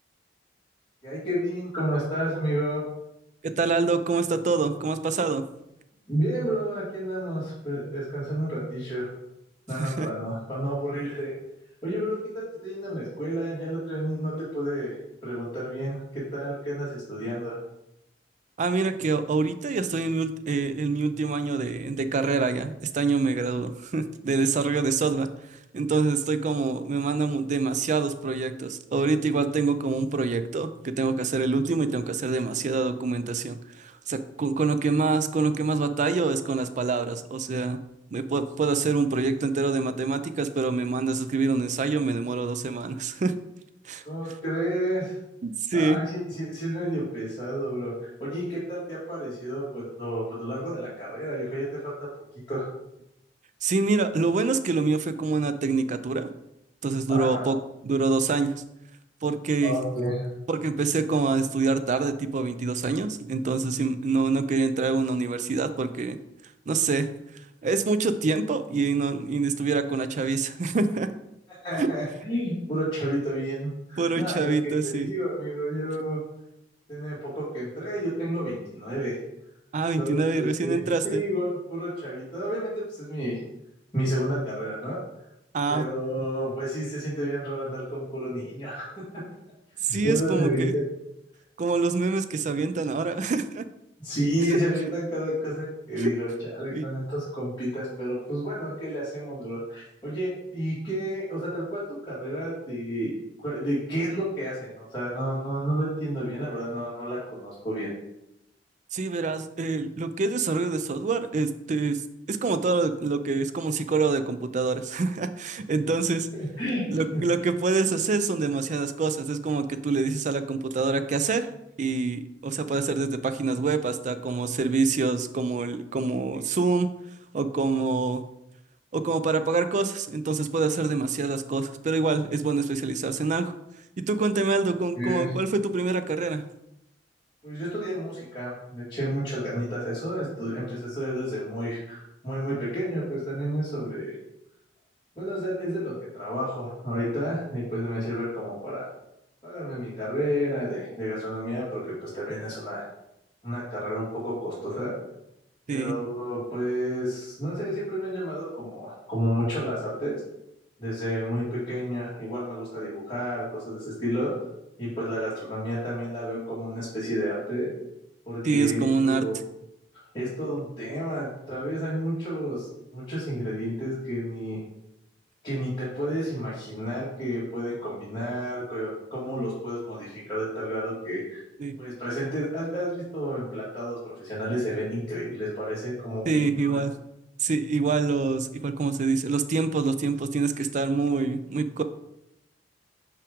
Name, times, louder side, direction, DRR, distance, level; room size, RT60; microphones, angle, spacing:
voice 1, 1.0-2.8 6.1-9.1 9.7-11.3 11.8-14.9 15.2-17.6 44.0-45.1 45.7-51.9 52.5-52.7 57.1-57.4 59.6-60.2 71.6-76.2 76.9-79.2 80.0-83.4 83.9-85.0 85.7-89.0 89.9-90.8 94.0-103.1 103.4-107.9 116.3-117.2 135.0-135.3 137.4-144.1 145.2-148.9 149.4-152.8 153.4-154.9 155.7-160.2 160.8-164.3 164.8-167.7 168.3-169.4 170.1-174.6 175.4-181.4 181.8-186.8, equal, 25° left, -11 dB, 2.1 m, -30 dB
voice 2, 3.4-5.4 9.7-10.1 18.6-37.8 38.1-43.3 43.8-44.0 45.4-46.0 53.6-56.3 56.8-57.6 57.8-58.5 59.2-59.7 60.5-66.2 66.7-67.1 67.6-71.1 71.8-71.9 74.0-75.1 79.7-81.2 85.5-85.9 89.8-90.7 91.6-93.6 96.0-96.1 96.7-96.8 108.9-112.0 112.3-116.3 116.9-121.5 121.8-126.9 127.3-128.2 128.9-133.5 134.1-136.4 155.7-155.9 168.4-169.2 181.6-181.8 186.3-186.9 187.4-191.8, right 4 dB, 45° right, 11 dB, 0.4 m, -26 dB
5.6 x 4.9 x 3.6 m, 0.85 s
head